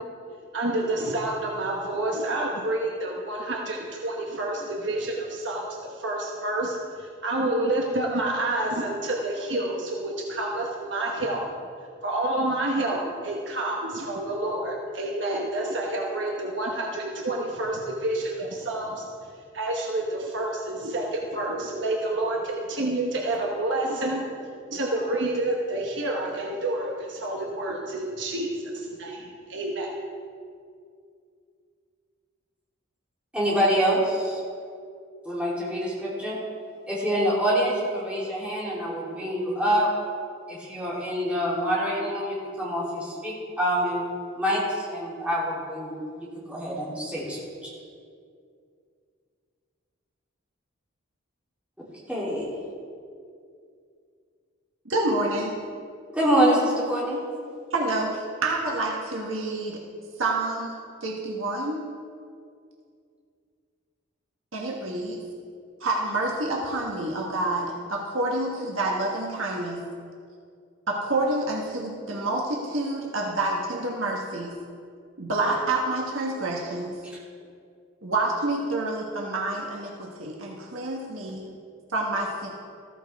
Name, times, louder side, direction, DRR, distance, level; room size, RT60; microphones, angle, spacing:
voice 1, 0.5-11.4 12.0-19.1 19.5-24.2 24.7-29.9, right 1 dB, 65° right, -1 dB, 1.2 m, -28 dB
voice 2, 33.3-34.4 35.2-36.4 36.9-39.9 40.5-44.0 44.4-47.7 52.1-52.5 56.1-57.2, equal, 5° right, -7 dB, 3.2 m, -26 dB
voice 3, 54.8-55.6 57.7-59.8 60.2-61.8 64.5-65.2 65.8-69.8 70.9-74.6 75.2-77.0 78.0-81.4 81.9-82.5, right 2 dB, 85° right, -2 dB, 1.4 m, -28 dB
14.5 x 14.0 x 3.6 m, 2.3 s
head